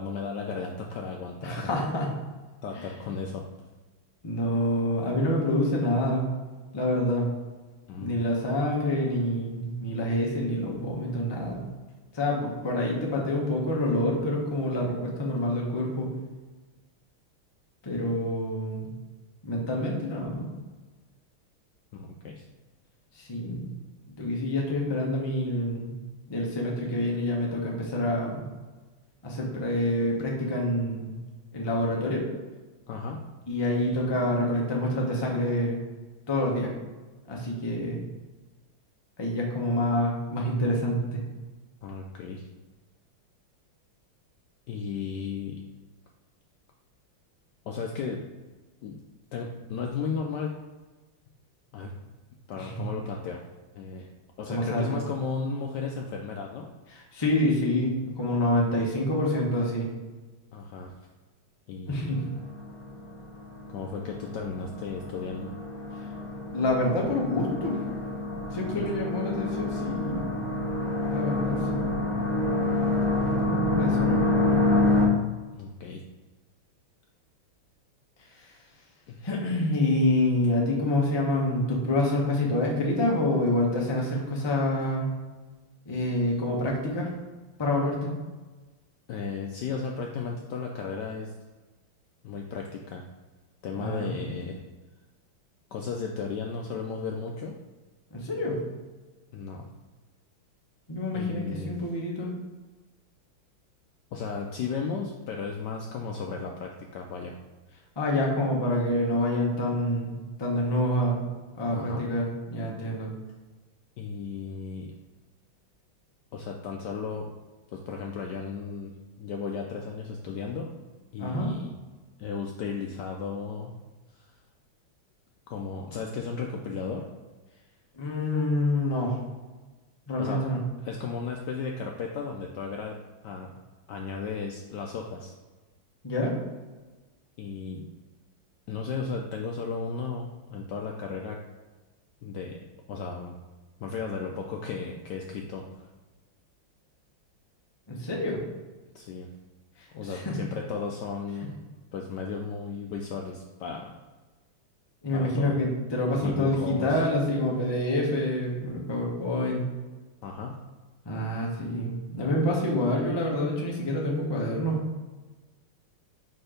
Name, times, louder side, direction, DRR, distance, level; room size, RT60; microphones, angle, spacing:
voice 1, 0.0-1.7 2.6-3.4 7.9-8.1 21.9-22.5 32.9-33.2 41.8-42.5 44.7-45.6 47.7-48.3 48.8-49.0 49.3-50.6 51.7-51.9 52.5-53.4 53.7-54.0 54.4-56.7 60.5-60.9 61.7-62.2 63.7-65.5 68.8-68.9 75.6-76.0 79.1-79.3 89.1-91.3 92.2-93.0 93.6-94.6 95.7-97.6 99.3-99.7 101.1-101.7 104.1-107.3 111.7-112.1 114.0-114.9 116.3-117.3 117.7-120.7 121.1-121.7 122.2-123.7 124.1-124.3 125.5-127.1 130.2-130.4 130.8-133.0 133.2-133.6 133.9-135.3 137.4-137.9 138.7-141.4 142.2-143.4 143.8-145.9 148.9-149.3 149.9-151.6 151.9-153.9 155.1-155.6 156.1-157.0 160.2-160.6, left 5 dB, 75° left, 1 dB, 1.0 m, -35 dB
voice 2, 1.4-2.1 2.7-2.9 4.2-6.2 6.7-7.2 8.0-11.6 12.1-16.1 17.8-18.9 19.4-20.5 23.1-23.7 24.1-25.9 26.3-28.5 29.2-31.1 31.5-32.2 33.5-35.8 36.3-36.7 37.3-38.0 39.2-41.2 52.6-52.8 54.5-55.0 56.9-59.9 61.9-62.2 66.5-67.8 68.5-70.3 71.1-72.0 73.4-74.4 78.3-78.5 79.2-85.1 85.9-87.1 87.6-88.1 93.8-94.2 98.1-98.6 100.9-102.3 108.0-111.2 111.5-113.1 121.2-121.5 127.9-129.2 130.1-130.6 136.0-136.3 147.9-148.4 150.1-150.4 151.4-151.5 155.0-159.7 161.0-164.8, left 1 dB, 20° left, -2 dB, 0.6 m, -27 dB
sound 1, 61.9-75.1, left 2 dB, 40° left, 1.3 m, -28 dB
4.4 x 4.4 x 4.9 m, 1.3 s
omnidirectional pair, 2.3 m